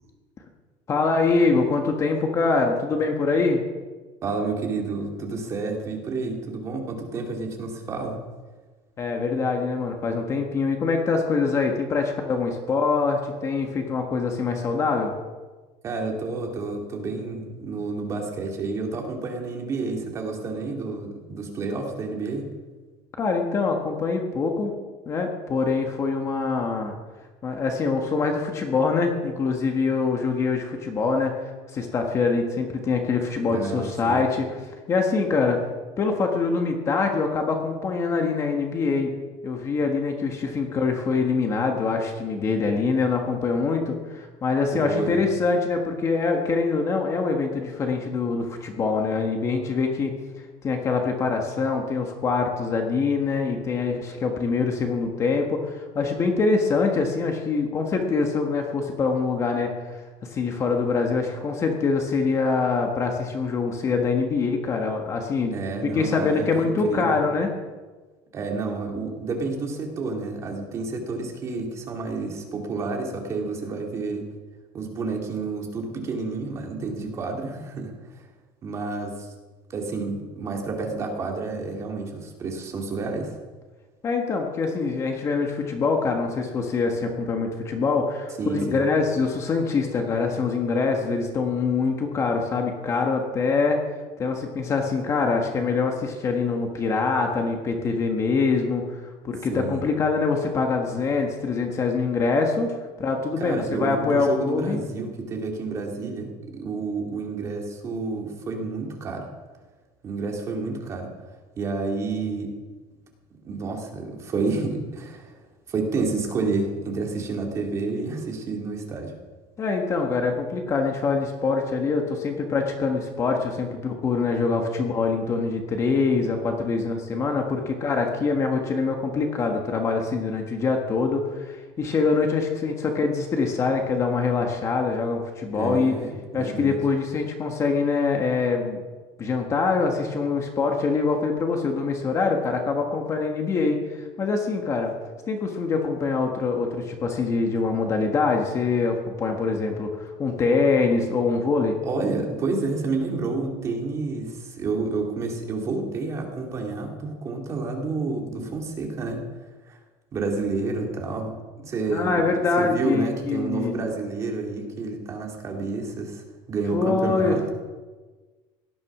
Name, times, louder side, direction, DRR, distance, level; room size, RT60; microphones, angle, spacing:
voice 1, 0.9-3.6 9.0-15.2 23.2-24.7 25.0-26.9 27.4-34.5 34.9-35.6 36.0-39.1 39.4-50.1 50.6-60.0 60.3-65.5 65.9-67.5 84.0-93.8 94.2-104.8 119.6-135.9 136.3-138.8 139.2-144.9 145.3-151.8 161.9-163.8 166.7-167.5, left 4 dB, 25° left, 3 dB, 1.5 m, -24 dB
voice 2, 4.2-8.2 15.8-22.5 33.5-34.2 44.7-45.2 65.5-67.2 68.3-74.3 74.7-78.2 78.6-79.3 79.7-83.4 88.4-88.8 99.5-99.8 103.4-109.3 110.0-111.1 111.6-112.5 113.4-115.4 115.7-119.1 135.5-136.8 151.8-159.2 159.7-159.8 160.1-162.2 162.6-166.2 166.5-167.4, right 3 dB, 25° right, 1 dB, 2.6 m, -29 dB
18.0 x 12.5 x 6.1 m, 1.3 s
cardioid pair, 180°, 12 cm